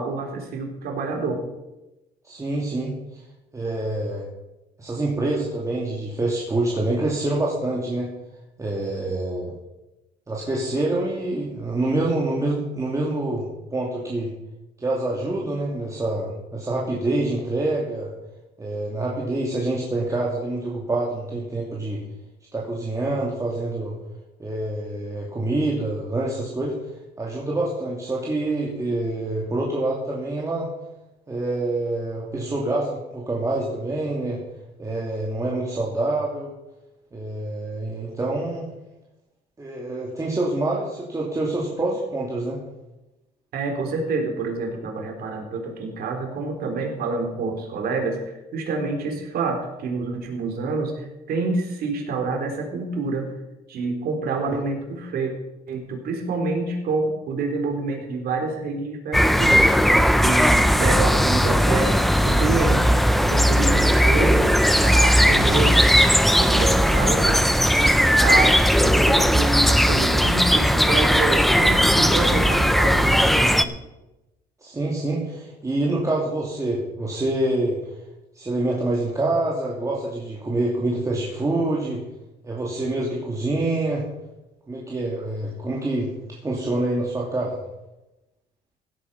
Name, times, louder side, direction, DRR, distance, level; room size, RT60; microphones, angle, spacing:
voice 1, 0.0-1.4 43.5-53.3 53.7-55.3 55.7-61.9 62.2-62.9 63.2-65.8 66.4-67.5 67.8-68.5 68.8-73.6, right 3 dB, 65° right, 2 dB, 3.7 m, -27 dB
voice 2, 2.2-3.2 3.5-4.2 4.8-8.1 8.6-9.5 10.3-13.4 13.7-14.3 14.8-18.1 18.6-22.0 22.5-24.0 24.4-26.8 27.2-30.7 31.3-34.4 34.8-36.5 37.1-38.6 39.6-42.6 54.5-54.6 74.6-77.9 78.3-82.0 82.4-84.0 84.7-86.1 86.4-87.6, right 2 dB, 20° right, -4 dB, 2.6 m, -26 dB
sound 1, 59.1-73.6, equal, ahead, 0.7 m, -18 dB
16.5 x 8.5 x 5.4 m, 0.99 s
cardioid pair, 110°, 17 cm